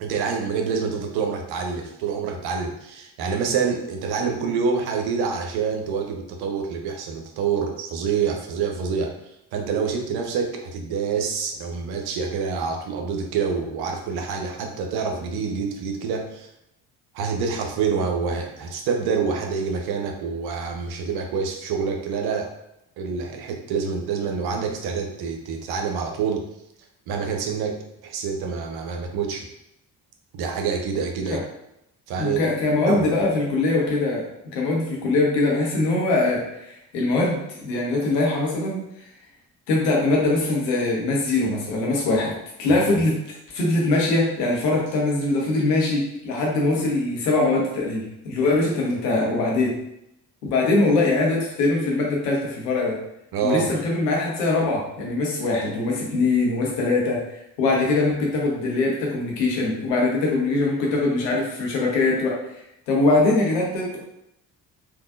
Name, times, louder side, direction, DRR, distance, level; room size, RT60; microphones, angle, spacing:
voice 1, 0.0-16.5 17.1-22.5 23.0-26.4 27.1-29.5 30.3-31.4 32.1-32.4 32.9-33.1 42.7-42.9 53.3-53.7, right 5 dB, 50° right, 3 dB, 0.6 m, -27 dB
voice 2, 32.2-34.3 34.5-38.8 39.7-43.2 43.5-49.8 50.4-53.0 53.4-57.2 57.6-62.4 62.9-64.0, left 2 dB, 75° left, -2 dB, 0.9 m, -22 dB
3.5 x 2.4 x 2.4 m, 0.81 s
figure-of-eight pair, 45°, 50 cm